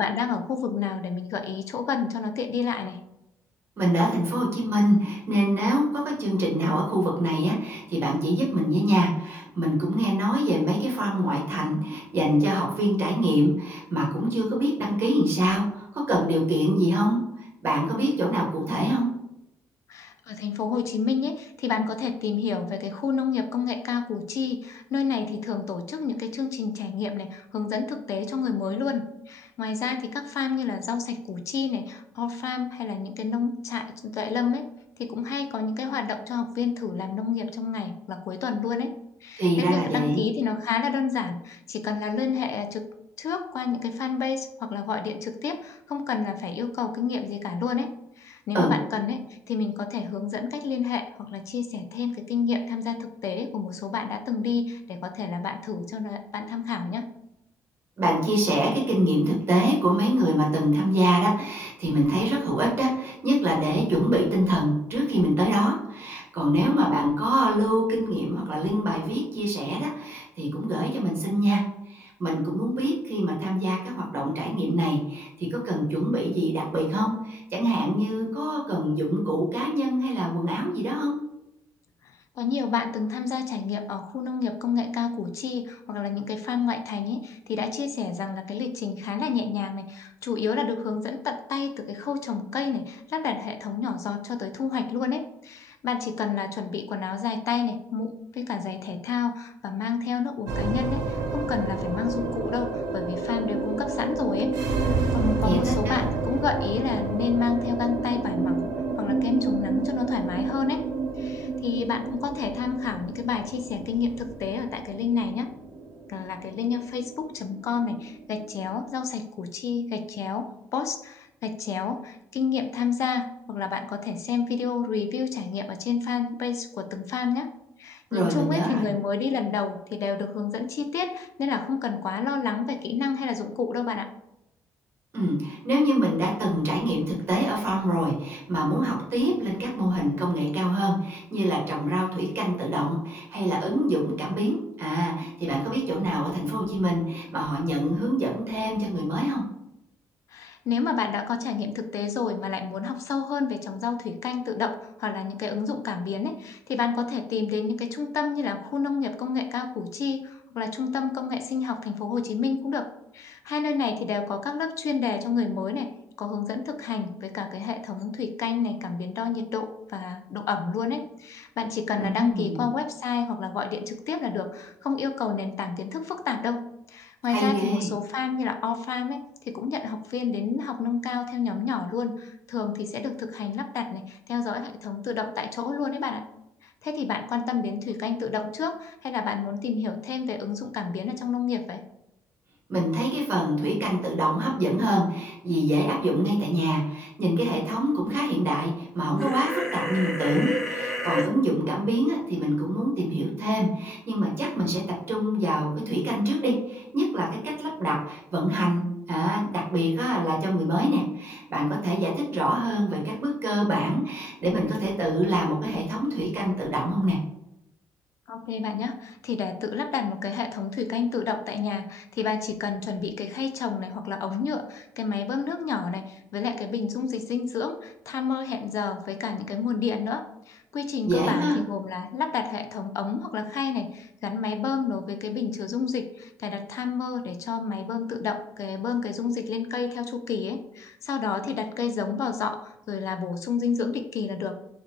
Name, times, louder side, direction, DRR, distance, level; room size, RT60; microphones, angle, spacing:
voice 1, 0.0-3.0 19.9-34.7 35.0-42.9 43.2-57.1 82.0-104.5 104.8-108.7 109.0-110.9 111.2-115.5 116.1-127.5 127.8-134.1 150.3-162.9 163.1-165.9 166.2-186.2 186.6-191.8 218.3-244.6, left 6 dB, 55° left, 8 dB, 0.4 m, -29 dB
voice 2, 3.8-19.1 39.4-40.2 48.5-48.7 58.0-81.2 105.4-106.1 128.1-128.8 135.1-149.4 172.0-172.6 177.3-177.9 192.7-204.8 205.1-217.2 231.0-231.6, equal, 40° right, -1 dB, 1.3 m, -25 dB
sound 1, 100.5-119.0, right 4 dB, 80° right, 0.6 m, -29 dB
sound 2, 199.2-201.3, left 1 dB, 5° left, 0.6 m, -30 dB
4.0 x 3.2 x 2.9 m, 0.85 s
cardioid pair, 155°, 6 cm